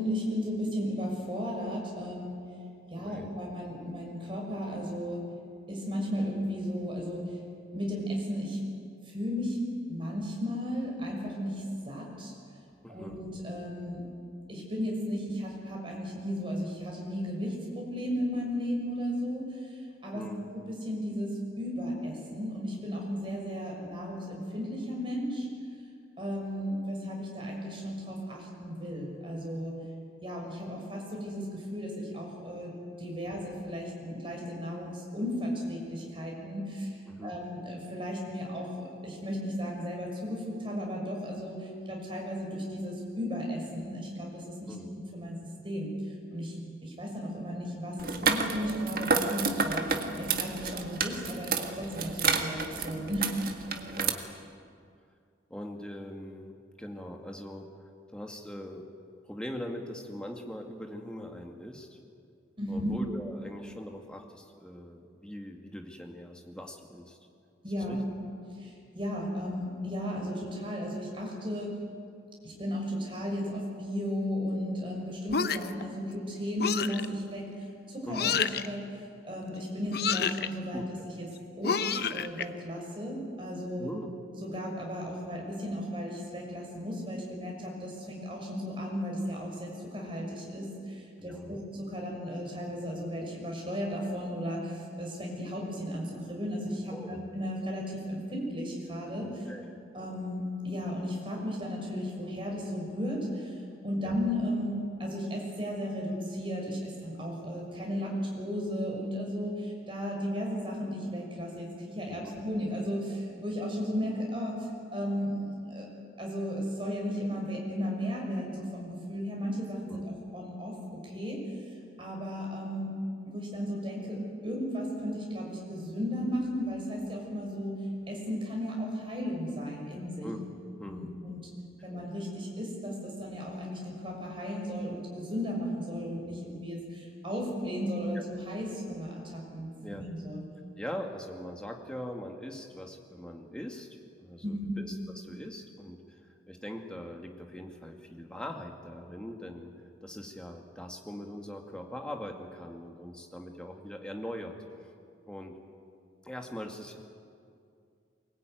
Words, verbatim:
Ich bin so 'n bisschen überfordert, ähm, ja, weil mein mein Körper, also, ist manchmal irgendwie so, also, mit dem Essen, ich fühle mich manchmal einfach nicht satt Mhm. und, ähm, ich bin jetzt nicht, ich habe habe eigentlich nie so, also, ich hatte nie Gewichtsprobleme in meinem Leben oder so, aber es Mhm. ist so 'n bisschen dieses Überessen und ich bin auch 'n sehr, sehr nahrungsempfindlicher Mensch, ähm, weshalb ich da eigentlich schon drauf achten will. Also, ja, und ich habe auch fast so dieses Gefühl, dass ich auch, äh, diverse, vielleicht leichte Nahrungsunverträglichkeiten, Mhm. ähm, äh, vielleicht mir auch, ich möchte nicht sagen, selber zugefügt habe, aber doch, also, ich glaube teilweise durch dieses Überessen. Ich glaube, das ist nicht so Mhm. gut für mein System. Und ich ich weiß dann auch immer nicht, was ich ursprünglich gerade gemacht habe. Das ist eigentlich schon bewusst, aber ich habe trotzdem natürlich Reaktionen. Ja. Und, ähm, genau, also, du hast, äh, Probleme damit, dass du manchmal über den Hunger einen isst, obwohl du Mhm. ja eigentlich schon darauf achtest, äh, wie wie du dich ernährst und was du isst. Ist das Ja, richtig? ja, ähm, ja, also total. Also, ich achte ich bin auch total jetzt auf Bio und, ähm, bestimmte Sachen, also Gluten lasse ich weg, Zucker lasse ich weg. Ähm, ich bin jetzt sogar schon so weit, dass ich jetzt Obst, äh, weglasse. Also, Mhm. sogar aber auch, weil bisschen auch, weil ich's weglassen muss, weil ich gemerkt habe, das fängt auch schon so an, weil das ja auch sehr zuckerhaltig ist. Der Ja. Fruchtzucker dann, äh, teilweise, also werde ich übersteuert davon oder es fängt die Haut bisschen an zu kribbeln. Also, ich habe Oh. da bin da relativ empfindlich grade. Okay. Ähm, ja, und ich frage mich dann natürlich, woher das so rührt. Und Ja. dann, ähm also, ich esse sehr, sehr reduziert. Ich esse dann auch, äh, keine Laktose und, also, da diverse Sachen, die ich weglasse, jetzt Mhm. Kichererbsen, Honig, also, wo ich auch schon so merke, ah, ähm, äh, also, es soll ja nicht immer we immer mehr werden, so vom Gefühl her. Manche Sachen Mhm. sind auch on off okay, aber, ähm, wo ich dann so denke, irgendwas könnte ich, glaube ich, gesünder machen, weil es heißt ja auch immer so, Essen kann ja auch Heilung sein in sich. Mhm. Mhm. Ähm, und wenn man richtig isst, dass das dann ja auch eigentlich den Körper heilen soll und gesünder machen soll und nicht irgendwie es aufblähen soll oder Ja. zu Heißhungerattacken Ja. führen soll. Ja, also, man sagt ja, man isst, was man isst. Also, du Mhm. bist, was du isst. Und ich denke, da liegt auf jeden Fall viel Wahrheit darin, denn das ist ja das, womit unser Körper arbeiten kann und uns damit ja auch wieder erneuert. Und erst mal ist es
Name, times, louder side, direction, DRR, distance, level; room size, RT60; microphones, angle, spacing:
voice 1, 0.0-2.3 2.9-5.3 5.7-7.3 7.7-8.6 9.1-12.3 12.9-14.1 14.5-19.6 20.0-20.3 20.5-25.5 26.2-29.7 30.2-36.9 37.2-44.7 45.1-45.4 45.6-45.9 46.3-53.6 62.6-63.0 67.6-68.0 68.6-71.7 72.4-77.5 77.9-78.3 78.6-78.8 79.2-80.8 81.2-81.3 81.6-83.9 84.4-99.5 99.9-103.6 103.8-120.7 121.0-121.4 122.0-122.9 123.2-127.7 128.1-130.3 130.9-131.4 131.8-140.4 144.4-144.8, equal, 25° right, -1 dB, 6.2 m, -35 dB
voice 2, 3.0-3.3 12.8-13.2 20.1-20.5 37.1-37.3 44.7-44.9 53.9-54.3 55.5-57.7 58.1-58.9 59.2-62.0 62.7-67.2 67.8-68.0 70.1-70.2 78.1-78.4 80.7-80.8 83.8-84.1 91.2-91.6 96.9-97.2 99.2-99.7 104.0-104.2 112.1-112.3 119.9-120.0 130.2-131.1 138.1-138.2 139.8-140.0 140.8-146.2 146.5-149.8 150.0-154.5 154.8-154.9 155.3-155.6 156.2-157.0, equal, 5° left, 2 dB, 2.1 m, -42 dB
sound 1, 48.0-54.1, right 4 dB, 50° right, 1.7 m, -30 dB
sound 2, 75.3-75.8 76.6-77.1 78.1-78.7 79.9-80.5 81.6-82.4, left 6 dB, 55° left, 0.8 m, -29 dB
23.5 x 21.0 x 9.4 m, 2.4 s
head